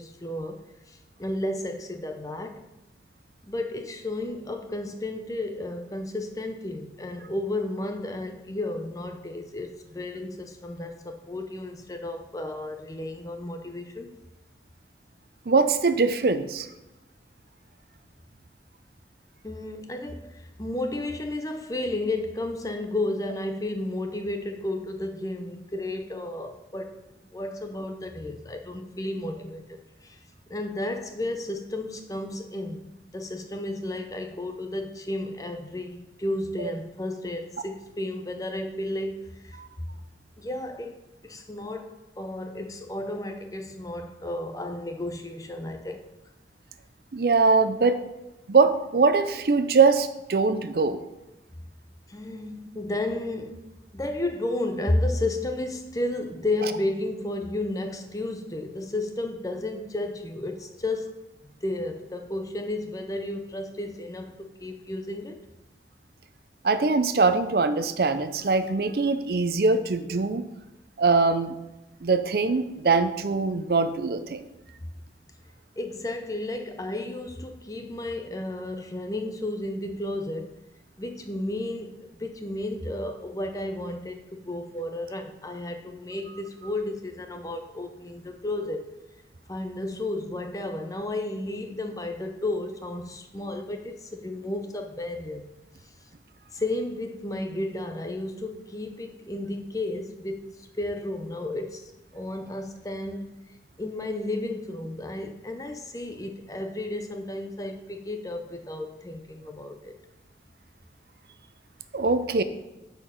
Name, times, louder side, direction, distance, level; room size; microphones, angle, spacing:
voice 1, 0.0-2.7 3.4-14.2 19.4-27.0 27.3-30.2 30.5-39.6 40.4-46.1 52.1-53.6 53.9-61.1 61.4-65.4 75.8-80.6 81.0-88.9 89.5-95.5 96.5-103.3 103.8-109.9, left 1 dB, 20° left, 0.6 m, -33 dB
voice 2, 15.5-16.7 47.1-48.0 48.5-51.0 66.6-70.5 71.0-71.6 72.0-74.4 111.9-112.4, right 4 dB, 60° right, 0.5 m, -22 dB
8.6 x 4.5 x 5.6 m
head